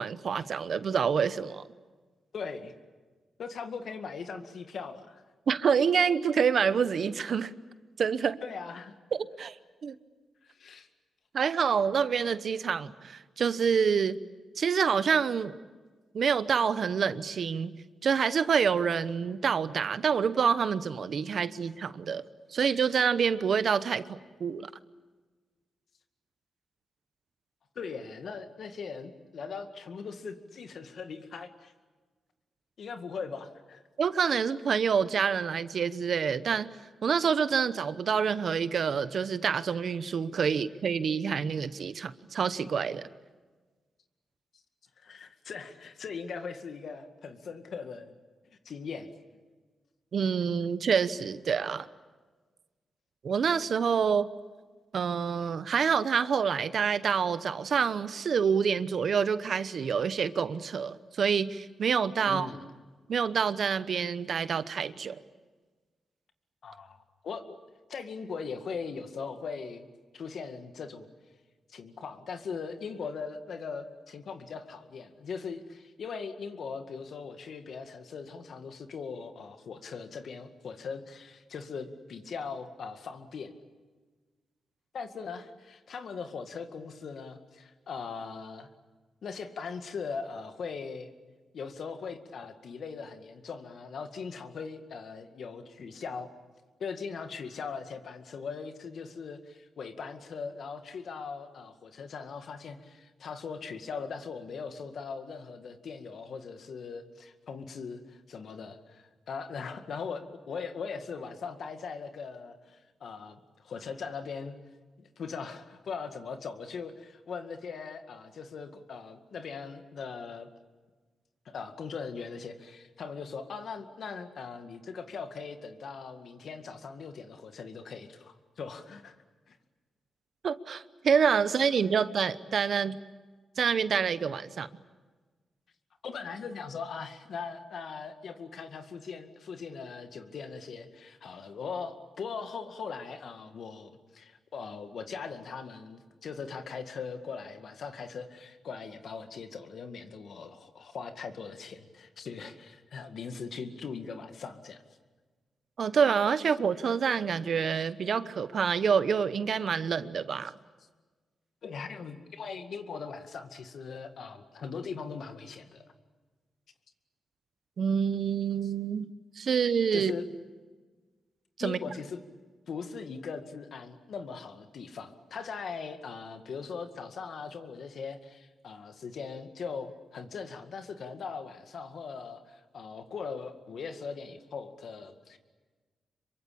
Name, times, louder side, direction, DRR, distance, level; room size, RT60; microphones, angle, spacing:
voice 1, 0.0-1.6 5.5-7.5 8.0-8.4 9.4-9.5 9.8-9.9 11.3-14.2 14.6-15.5 16.1-17.8 18.0-22.2 22.5-24.7 34.0-36.7 37.0-43.0 50.1-51.9 53.2-54.3 54.9-62.5 63.1-65.2 130.4-133.0 133.6-134.7 155.8-160.5 167.8-169.1 169.4-170.1 171.6-171.8, right 6 dB, 65° right, 14 dB, 1.0 m, -27 dB
voice 2, 2.3-2.7 3.4-5.2 8.4-8.9 10.4-10.9 27.8-31.7 32.8-33.8 45.0-48.1 48.5-49.1 62.2-62.7 66.6-67.6 67.9-69.9 70.1-71.1 71.7-83.5 84.9-88.7 89.2-91.1 91.5-96.3 96.8-114.6 115.0-120.5 121.5-129.2 129.5-129.6 136.0-154.8 161.6-165.9 168.6-168.7 169.9-170.2 171.6-172.2 172.7-185.4, left 5 dB, 70° left, 8 dB, 2.1 m, -40 dB
26.5 x 23.5 x 8.6 m, 1.4 s
cardioid pair, 75°, 0 cm